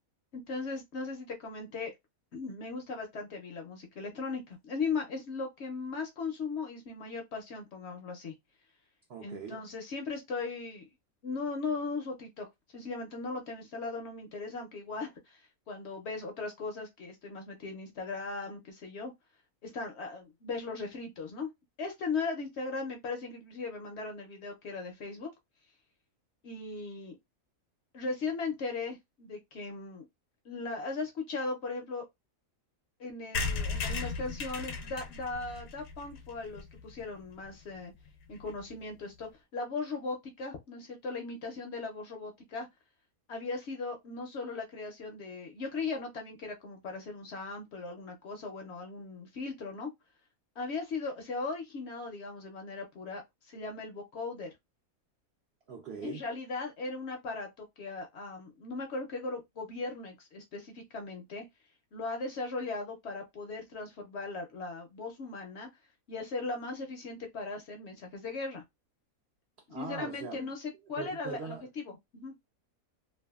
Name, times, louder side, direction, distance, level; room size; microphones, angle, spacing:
voice 1, 0.3-1.9 2.3-8.3 9.2-10.9 11.2-12.5 12.7-19.1 19.6-21.5 21.8-25.3 26.4-27.2 27.9-30.1 30.4-32.0 33.0-37.9 38.3-42.7 43.3-49.9 50.6-54.5 56.0-61.4 61.9-65.7 66.1-68.6 69.7-72.3, left 3 dB, 65° left, 0.7 m, -38 dB
voice 2, 9.1-9.6 55.7-56.2 69.7-70.4 71.0-71.7, right 5 dB, 65° right, 0.6 m, -41 dB
sound 1, 33.3-37.0 37.5-37.6 37.7-37.8 38.1-38.2 38.4-38.6, left 4 dB, 80° left, 1.0 m, -36 dB
2.6 x 2.3 x 2.3 m
omnidirectional pair, 1.5 m